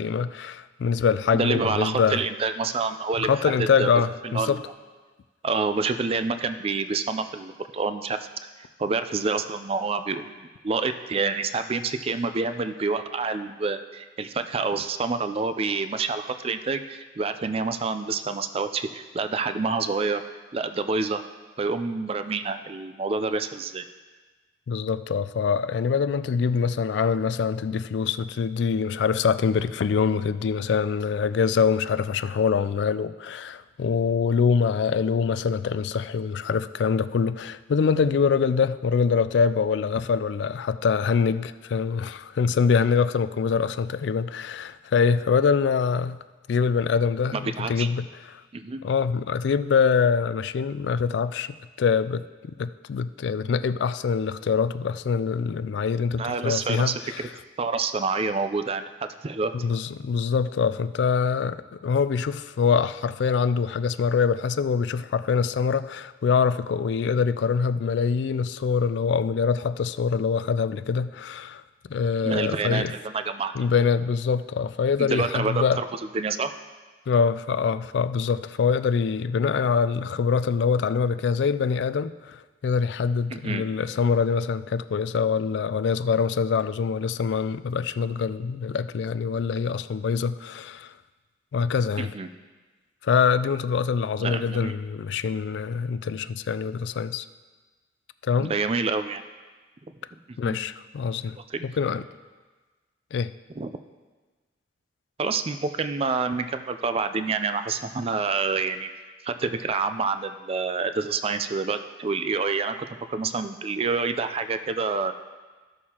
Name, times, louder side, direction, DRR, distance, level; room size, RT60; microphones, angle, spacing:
voice 1, 0.0-2.2 3.2-4.6 24.7-46.2 46.5-48.1 48.3-48.4 48.8-57.3 59.5-71.6 71.9-72.9 73.5-75.8 77.1-90.9 91.5-92.1 93.0-97.3 98.2-98.5 100.4-101.4 101.6-102.0 103.1-103.3, left 6 dB, 70° left, 14 dB, 0.3 m, -24 dB
voice 2, 1.3-3.3 3.6-3.9 4.2-4.6 5.4-8.5 8.8-20.2 20.5-21.2 21.6-23.8 47.3-47.9 48.5-48.8 56.2-57.3 57.6-59.5 72.2-73.5 75.0-75.8 76.1-76.5 83.3-83.6 92.0-92.3 94.2-94.7 98.4-99.2 100.3-100.6 101.5-101.6 103.6-103.7 105.2-108.9 109.2-115.1, right 4 dB, 30° right, 10 dB, 0.4 m, -27 dB
14.0 x 6.4 x 2.9 m, 1.3 s
head